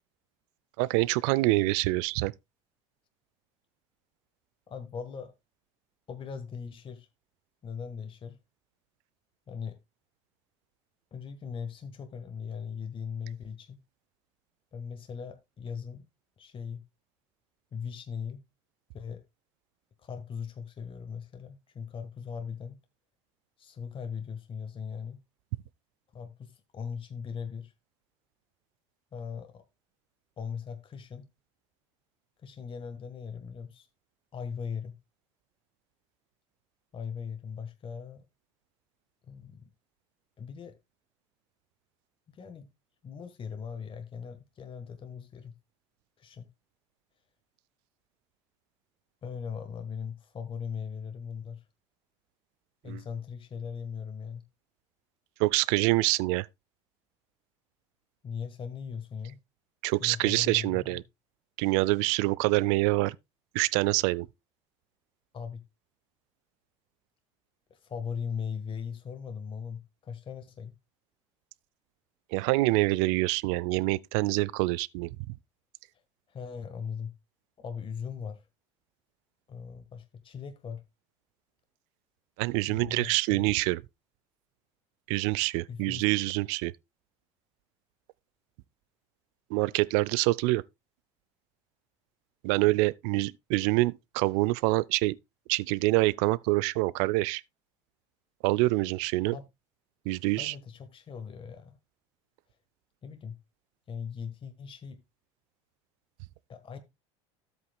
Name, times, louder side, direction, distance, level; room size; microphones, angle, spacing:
voice 1, 0.8-2.3 52.9-53.0 55.4-56.5 59.8-61.0 61.6-63.2 63.5-64.3 72.3-75.3 82.4-83.8 85.1-86.7 89.5-90.6 92.4-95.2 95.5-97.4 98.4-99.4 100.1-100.5, right 21 dB, 70° right, 0.5 m, -26 dB
voice 2, 4.7-5.3 6.1-7.1 7.6-8.4 9.5-9.8 11.1-13.8 14.7-16.1 16.4-16.8 17.7-18.4 18.9-19.2 20.0-22.8 23.6-25.2 26.1-27.7 29.1-29.6 30.4-31.3 32.4-33.9 34.3-35.0 36.9-38.2 39.2-39.7 40.4-40.8 42.3-42.7 43.0-45.5 46.2-46.5 49.2-51.6 52.8-54.4 58.2-59.4 60.0-61.0 65.3-65.7 67.7-70.7 76.3-77.1 77.6-78.5 79.5-80.8 82.6-83.5 85.7-86.1 99.3-99.4 100.3-101.8 103.0-103.4 103.9-105.0 106.5-106.8, left 6 dB, 35° left, 1.4 m, -39 dB
13.0 x 8.1 x 2.3 m
hypercardioid pair, 85°, 16 cm